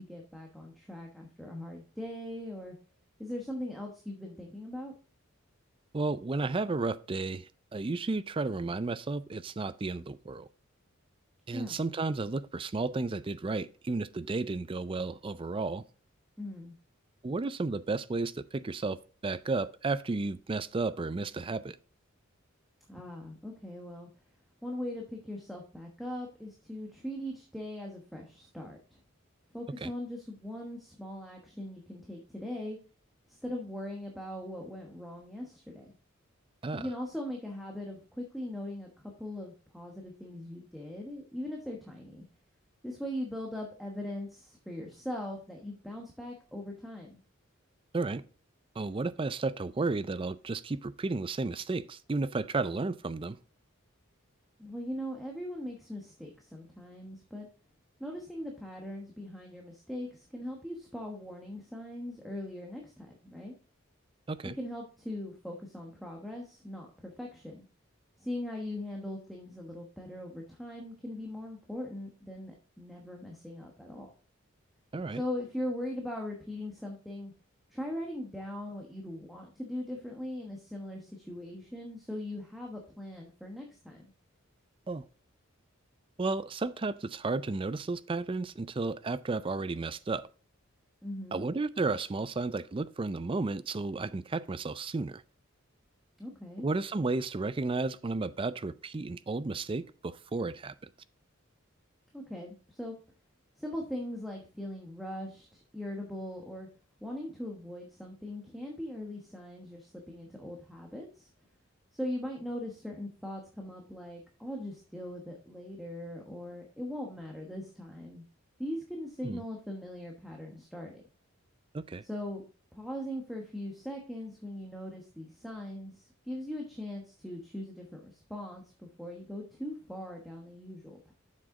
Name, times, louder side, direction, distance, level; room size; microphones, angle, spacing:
voice 1, 0.0-2.8 3.2-4.9 11.5-11.8 16.4-16.7 22.9-24.1 24.6-29.0 29.5-32.8 33.3-35.9 36.7-38.9 39.2-42.3 42.8-47.2 54.6-57.5 58.0-63.5 64.5-67.7 68.2-74.1 75.1-77.3 77.7-84.0 91.0-91.4 96.2-96.7 102.1-103.0 103.6-106.7 107.0-111.3 111.9-118.2 118.6-121.0 122.0-122.4 122.7-131.1, left 1 dB, ahead, 1.1 m, -40 dB
voice 2, 5.9-10.5 11.5-15.8 17.2-19.0 19.2-21.8 29.8-29.9 36.6-36.9 47.9-48.2 48.8-53.4 64.3-64.6 74.9-75.2 84.9-85.0 86.2-90.3 91.3-95.2 96.6-100.7 119.2-119.4 121.7-122.0, right 3 dB, 25° right, 0.4 m, -33 dB
7.5 x 6.3 x 3.7 m
head